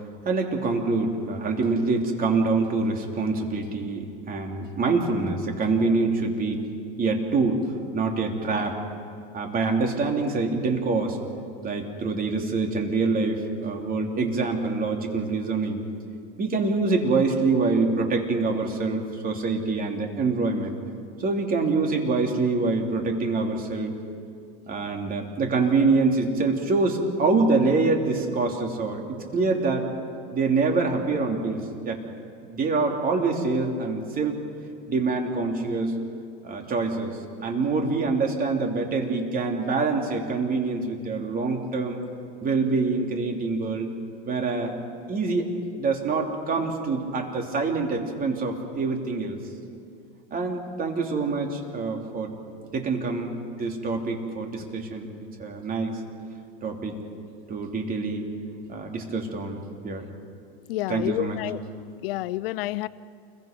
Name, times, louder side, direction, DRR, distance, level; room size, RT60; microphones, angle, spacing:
voice 1, 0.2-6.6 7.0-7.6 7.9-8.8 9.3-11.2 11.6-15.8 16.4-20.8 21.2-23.9 24.7-29.0 29.3-29.9 30.3-31.6 31.8-32.0 32.4-34.4 34.9-35.9 36.4-42.0 42.4-43.9 44.2-44.8 45.1-45.5 45.8-49.4 50.3-52.4 52.7-55.1 55.4-56.0 56.6-56.9 57.5-58.3 58.7-60.1 60.9-61.4, right 3 dB, 30° right, 2 dB, 3.3 m, -25 dB
voice 2, 60.7-61.6 62.0-62.9, left 17 dB, 75° left, 17 dB, 0.6 m, -29 dB
29.0 x 22.5 x 5.3 m, 2.4 s
supercardioid pair, 120°, 30 cm